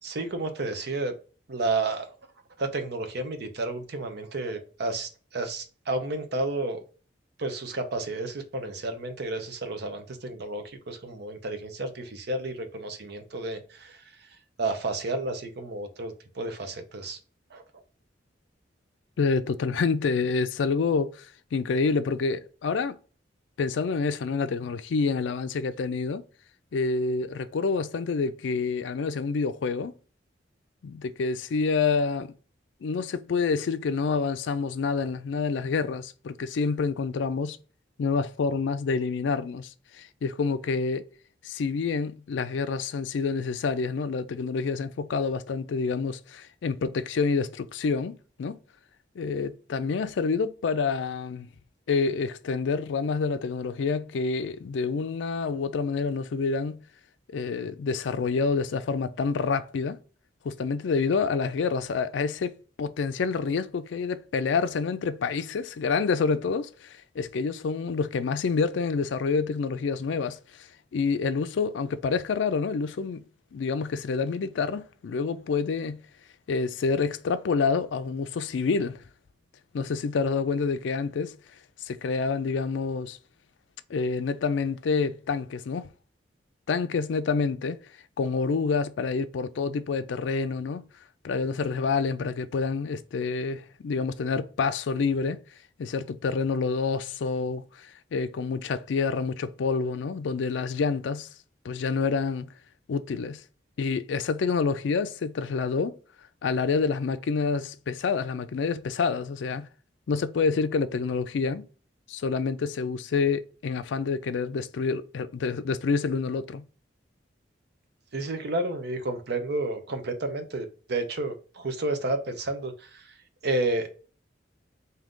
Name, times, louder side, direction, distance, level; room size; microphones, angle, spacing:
voice 1, 0.0-1.1 1.5-2.1 2.6-6.8 7.4-14.3 14.6-17.2 17.5-17.6 118.1-123.2 123.4-123.9, right 2 dB, 60° right, 0.7 m, -31 dB
voice 2, 19.2-21.3 21.5-23.0 23.6-26.2 26.7-29.9 30.8-32.3 32.8-37.6 38.0-39.7 40.0-41.1 41.4-48.6 49.2-51.5 51.9-56.8 57.3-60.0 60.4-73.2 73.5-76.0 76.5-79.0 79.7-81.3 81.8-83.2 83.9-85.9 86.7-87.8 88.2-90.9 91.2-95.4 95.8-101.3 101.6-102.5 102.9-103.4 103.8-106.0 106.4-109.7 110.1-111.6 112.1-116.6, left 4 dB, 80° left, 0.4 m, -28 dB
3.8 x 2.7 x 3.6 m
head